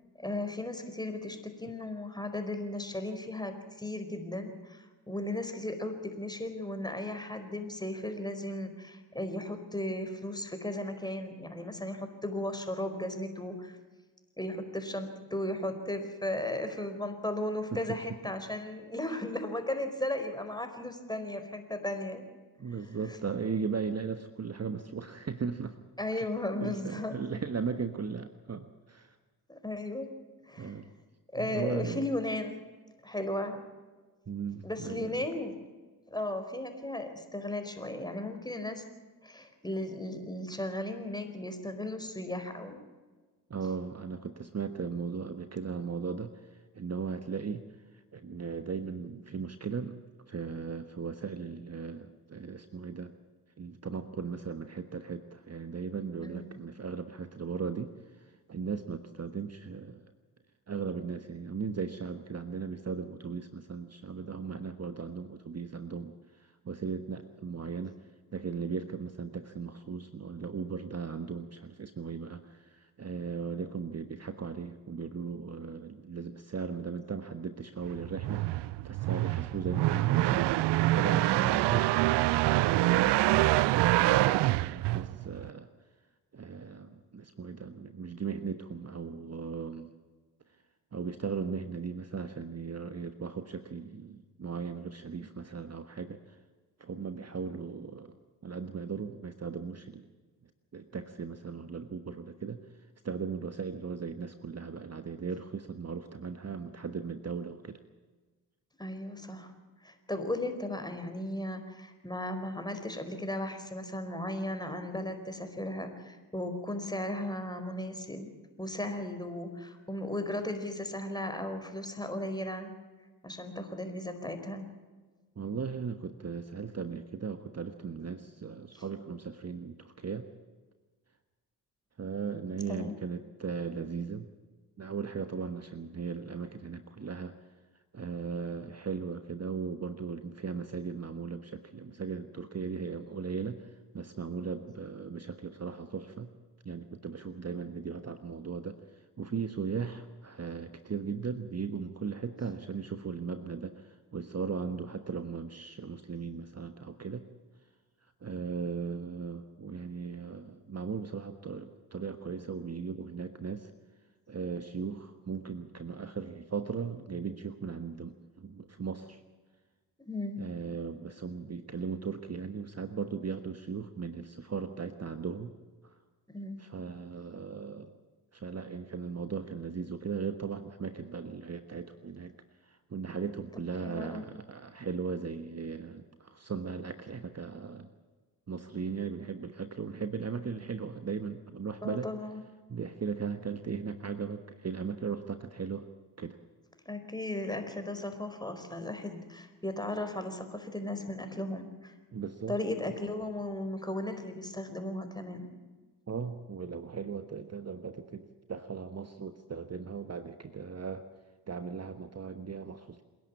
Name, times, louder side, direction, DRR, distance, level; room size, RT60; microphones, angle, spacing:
voice 1, 0.2-13.8 14.4-22.2 23.1-23.2 26.0-27.2 29.5-30.1 30.5-30.8 31.3-32.6 33.0-33.6 34.6-35.5 36.1-38.8 39.2-42.8 56.2-56.6 81.4-81.8 108.8-109.5 109.8-118.3 118.6-122.7 123.2-124.6 132.7-133.0 170.1-170.4 176.3-176.6 183.8-184.2 191.8-192.4 196.8-201.9 202.5-205.5, left 1 dB, 10° left, 7 dB, 4.7 m, -36 dB
voice 2, 22.6-25.8 26.1-26.3 26.6-29.2 30.6-30.9 31.4-32.1 34.3-35.2 43.5-47.6 47.9-50.0 50.3-53.1 53.6-60.0 60.7-67.9 68.3-82.1 82.5-85.7 86.3-89.9 90.9-96.4 96.8-98.2 98.4-100.1 100.7-102.6 103.0-107.8 125.4-130.3 132.0-134.3 134.8-137.3 137.9-146.3 146.6-157.3 158.2-163.7 164.3-169.2 170.4-175.5 175.8-176.0 176.6-177.9 178.3-182.3 182.6-187.9 188.5-192.1 192.7-195.9 196.2-196.4 202.1-202.6 206.1-211.0 211.5-213.0, right 5 dB, 35° right, 10 dB, 1.4 m, -37 dB
sound 1, 77.9-85.5, right 17 dB, 65° right, 0.6 m, -26 dB
27.5 x 11.5 x 8.5 m, 1.3 s
hypercardioid pair, 50°, 44 cm